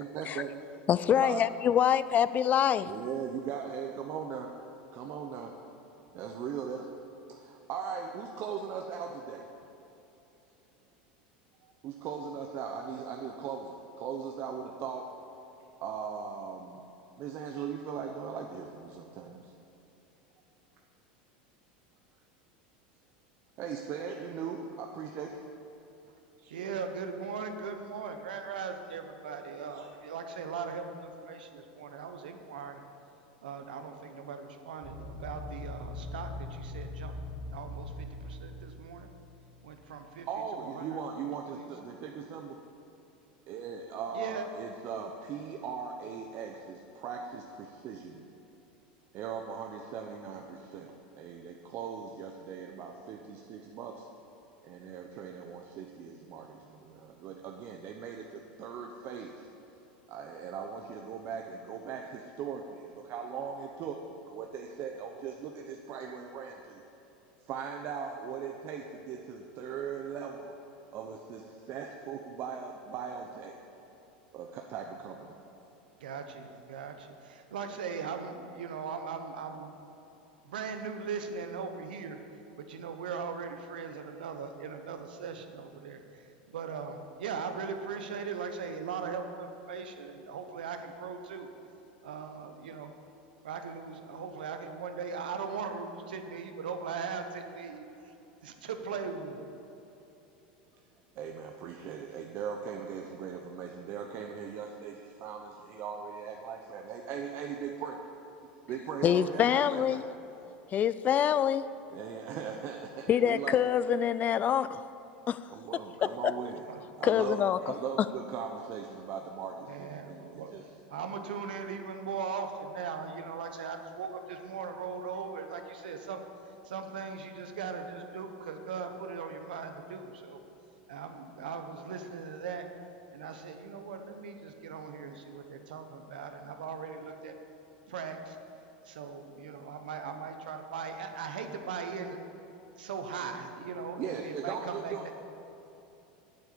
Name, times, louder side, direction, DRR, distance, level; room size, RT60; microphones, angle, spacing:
voice 1, 0.0-0.5 1.2-1.4 2.8-4.5 4.9-5.5 6.1-6.8 7.3-9.5 11.8-15.1 15.8-16.8 17.2-19.4 23.6-25.4 26.4-26.6 29.7-29.9 40.3-42.6 43.5-48.2 49.1-54.0 54.6-59.5 60.1-66.8 67.5-70.6 70.9-73.5 74.3-75.3 101.1-108.0 108.7-110.0 111.9-113.7 115.5-116.6 117.0-120.7 144.0-145.1, right 7 dB, 50° right, 2 dB, 0.8 m, -39 dB
voice 2, 0.9-2.9 109.0-110.0 110.7-111.6 113.1-114.8 115.3-115.4 116.0-116.1 117.0-117.6, left 9 dB, 35° left, 15 dB, 0.4 m, -25 dB
voice 3, 26.5-32.8 33.4-37.1 37.4-39.1 39.6-40.3 40.5-41.0 41.5-41.7 44.1-44.5 76.0-79.7 80.4-82.2 82.6-91.5 92.0-92.9 93.4-98.1 98.4-99.5 116.7-116.8 119.6-120.6 120.9-126.2 126.6-130.4 130.9-132.7 133.1-137.3 137.9-138.4 138.8-142.2 142.8-145.1, right 6 dB, 85° right, 7 dB, 1.0 m, -39 dB
sound 1, 34.8-39.5, left 2 dB, 20° right, 2.8 m, -41 dB
9.3 x 8.1 x 6.8 m, 3.0 s
hypercardioid pair, 100°, 5 cm